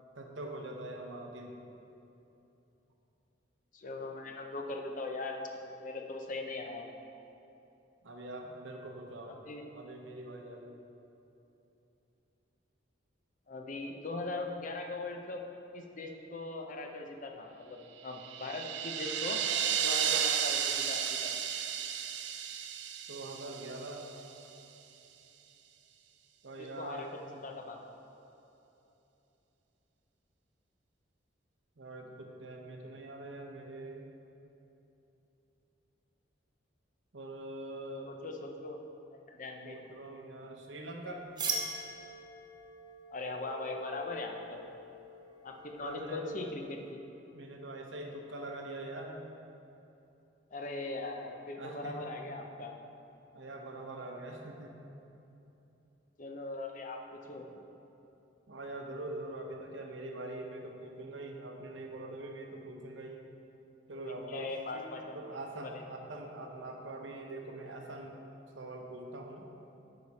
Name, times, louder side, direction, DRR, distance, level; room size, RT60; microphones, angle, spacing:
voice 1, 0.1-1.6 8.0-9.4 9.7-10.7 23.1-24.1 26.4-27.1 31.8-34.0 37.1-38.1 39.6-41.3 45.8-46.3 47.3-49.2 51.6-52.0 53.3-54.7 58.5-63.2 63.9-68.2 68.5-69.5, right 2 dB, 90° right, 2 dB, 0.9 m, -43 dB
voice 2, 3.7-6.9 9.3-9.6 13.5-15.4 15.7-19.4 19.8-21.3 26.6-27.8 38.0-38.8 39.3-39.8 41.0-41.1 43.1-44.6 45.4-47.0 50.5-52.7 56.2-57.5 64.0-65.2 65.7-65.8, left 2 dB, 45° left, 3 dB, 0.6 m, -40 dB
sound 1, 18.1-24.3, right 9 dB, 75° right, 0.4 m, -33 dB
sound 2, 41.4-46.9, right 2 dB, 25° right, 0.7 m, -42 dB
9.1 x 4.8 x 4.2 m, 3.0 s
head